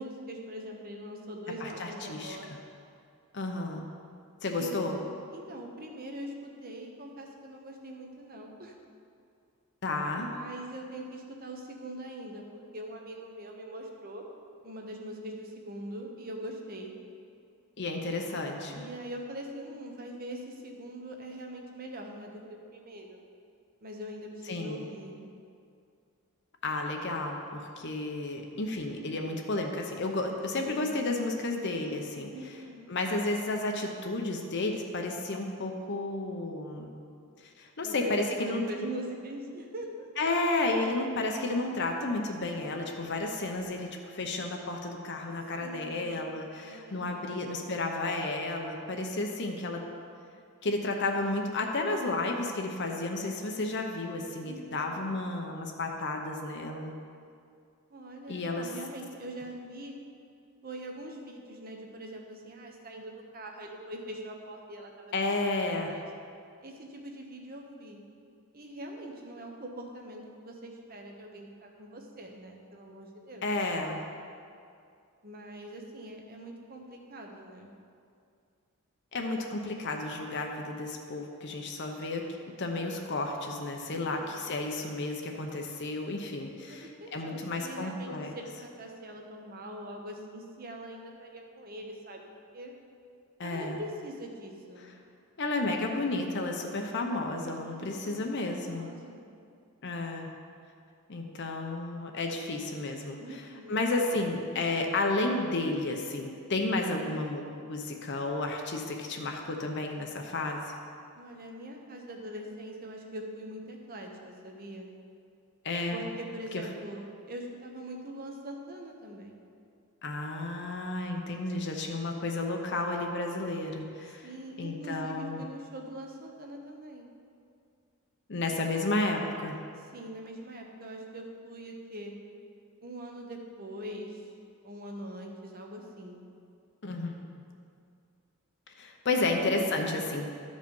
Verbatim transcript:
músicas, por exemplo, ele lançou Da dois parte álbuns artística. agora. Aham. Você gostou? Então, o primeiro eu escutei e confesso que eu não gostei muito não. Tá. Mas eu tenho que escutar o segundo ainda, porque um amigo meu me mostrou uma das músicas do segundo e eu gostei. E é interessante. E aí eu falei assim: "Hum, vai ver esse segundo é realmente melhor, né, do que o primeiro". Mas eu ainda preciso Sim. ouvir. Ah, legal, porque, enfim, ele é muito polêmico, assim, eu go eu sempre gostei das músicas dele, assim, Uhum. mas às vezes as atitudes deles pareciam um pouco, não sei, parecia que ele não Polêmicas músicas. é, ele não parece que ele não trata muito bem ela, tipo, várias cenas ele, tipo, fechando a porta do carro na cara dela, não abria, não esperava ela, parecia assim que ela que ele tratava muito até nas lives que ele fazia, não sei se você já viu, assim, ele dava uma umas patadas nela. E Olha, não, elas realmente, eu já vi foi alguns vídeos, né, de, por exemplo, assim, ah, saindo do carro, aí ele foi e fechou a porta e ela estava de costas. É. Esse tipo de vídeo eu vi. E realmente não é um comportamento que você espera de alguém que tá com você, né, pelo amor de Deus. É. Mas assim, é é muito complicado, né. É muito complicado julgar a vida desse povo, porque a gente só vê aqui também os cortes, né, sei lá que se é isso mesmo que aconteceu, enfim, E você é muito acha mais que realmente se ele complexo. tratasse ela tão mal ou algo assim, se ela ainda estaria com ele, sabe, porque ela não É. precisa disso. Ela é mega bonita, ela é super famosa, ela não precisa mesmo. Exatamente. É, então é difícil mesmo. Mas assim, eh, além dele, assim, tem mais alguma música ou artista que te marcou também nessa fase? Olha, a minha fase da adolescência eu acho que eu fui muito eclética, sabia? Porque, É, por porque exemplo, eu escutava muito Luan Santana também. Ah, entendi, já tinha uma coisa local ali brasileira. Sim, inclusive fui no Então show do Luan Santana também. Nessa mesma época? Sim, na mesma época, eu acho que eu fui o quê? um ano depois, ou um ano antes, algo assim. Uhum. Pois é, interessante, assim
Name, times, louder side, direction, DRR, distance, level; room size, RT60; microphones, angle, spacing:
voice 1, 0.0-2.6 4.5-5.0 5.3-8.8 10.1-14.2 14.6-16.9 18.7-23.2 23.8-25.2 30.6-30.9 32.3-32.9 37.8-40.1 45.6-46.2 46.6-47.4 54.4-55.2 57.9-60.0 60.6-66.0 66.6-68.0 68.5-73.4 75.2-77.7 83.9-84.7 86.7-92.2 92.5-92.7 93.4-94.9 97.7-99.2 103.2-103.8 111.1-114.9 115.9-119.3 124.2-127.1 129.8-132.1 132.8-134.3 134.6-136.3 139.1-140.0, right 1 dB, 40° right, 2 dB, 1.1 m, -43 dB
voice 2, 1.6-2.4 3.3-3.9 4.4-5.0 9.8-10.3 17.8-18.8 24.5-24.8 26.6-32.3 32.9-36.9 37.6-38.6 40.2-49.8 50.6-57.0 58.3-58.7 65.1-65.9 73.4-74.1 79.1-82.3 82.6-88.3 93.4-93.8 95.4-98.9 99.8-100.3 101.1-110.7 115.6-116.0 120.0-124.3 124.6-125.4 128.3-129.6 136.8-137.1 138.8-140.3, left 2 dB, 50° left, 2 dB, 0.8 m, -32 dB
12.5 x 5.2 x 5.4 m, 2.4 s
head